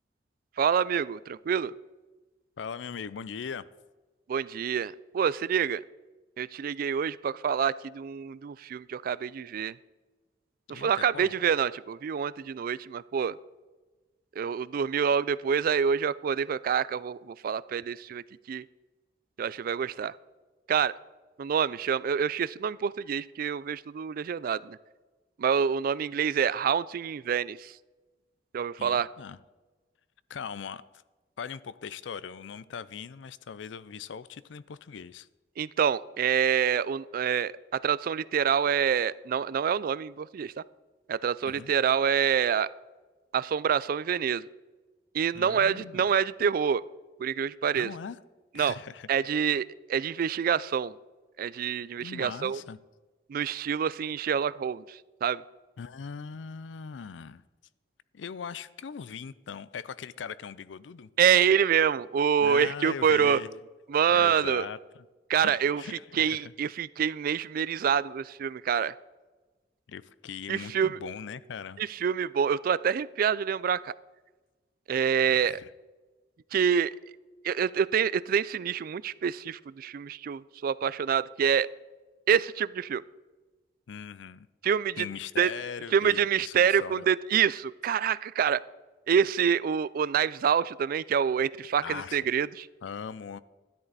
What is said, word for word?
Fala, amigo, tranquilo? Fala, meu amigo, bom dia. Bom dia. Pô, se liga, eu te liguei hoje pra falar aqui de um, de um filme que eu acabei de ver. Não foi, não Eita, acabei de qual? ver, não, tipo, eu vi ontem de noite, mas, pô, eu, eu dormi logo depois, aí hoje eu acordei e falei, caraca, eu vou, vou falar pra ele desse filme aqui que eu acho que vai gostar. Cara, o nome chama, eu, eu esqueci o nome em português porque eu vejo tudo legendado, né? Mas o, o nome em inglês é Haunting in Venice. Já ouviu falar? Eita, calma. Fale um pouco da história. O nome tá vindo, mas talvez eu vi só o título em português. Então, é, o- é, a tradução literal é. Não, não é o nome em português, tá? A tradução Uhum. literal é Assombração em Veneza. E não é de, Hum, não é de terror, por incrível que pareça. não é? Não, é de, é de investigação. É de, de Que investigação massa. no estilo assim Sherlock Holmes, sabe? Ah, eu acho que eu vi então. É com aquele cara que é um bigodudo? É ele mesmo, o Ah, Hercule eu Poirot. vi. Mano, Exato. cara, eu fiquei, eu fiquei mesmerizado com esse filme, cara. Eu fiquei Que muito filme, bom, né, cara? que filme bom. Eu tô até arrepiado de lembrar, cara. É, que eu, eu- eu tenho, eu tenho esse nicho muito específico dos filmes que eu sou apaixonado, que é esse tipo de filme. Uhum. Filme de, Um de- mistério filme de que se mistério com resolve. det- isso, caraca, cara. Esse, o, o Knives Out também, que é o Entre Facas e Ah, Segredos. amo.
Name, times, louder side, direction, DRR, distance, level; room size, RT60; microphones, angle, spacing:
voice 1, 0.6-1.7 4.3-5.8 6.4-9.7 10.7-13.4 14.4-18.6 19.4-20.2 20.7-20.9 21.4-24.8 25.4-27.7 28.5-29.1 35.6-40.5 41.1-42.7 43.3-44.5 45.1-46.8 47.2-47.9 48.6-48.7 49.1-50.9 51.4-52.6 53.3-55.4 61.2-63.4 63.9-64.7 65.3-65.8 66.2-68.9 70.5-71.0 71.8-73.9 74.9-75.6 76.5-76.9 77.4-81.7 82.3-83.0 84.6-85.0 85.4-85.5 85.9-88.6 89.1-92.7, right 7 dB, 50° right, 19 dB, 0.3 m, -26 dB
voice 2, 2.6-3.7 10.7-11.3 28.8-29.4 30.3-30.8 31.4-35.3 41.4-41.7 45.3-46.1 47.7-48.2 48.5-49.1 52.0-52.8 55.8-57.4 58.1-61.1 62.4-63.5 64.1-64.8 65.4-66.5 69.9-71.8 75.2-75.7 83.9-84.5 85.0-87.0 91.8-92.2 92.8-93.4, left 6 dB, 85° left, 17 dB, 0.4 m, -40 dB
13.0 x 10.5 x 4.1 m, 1.2 s
head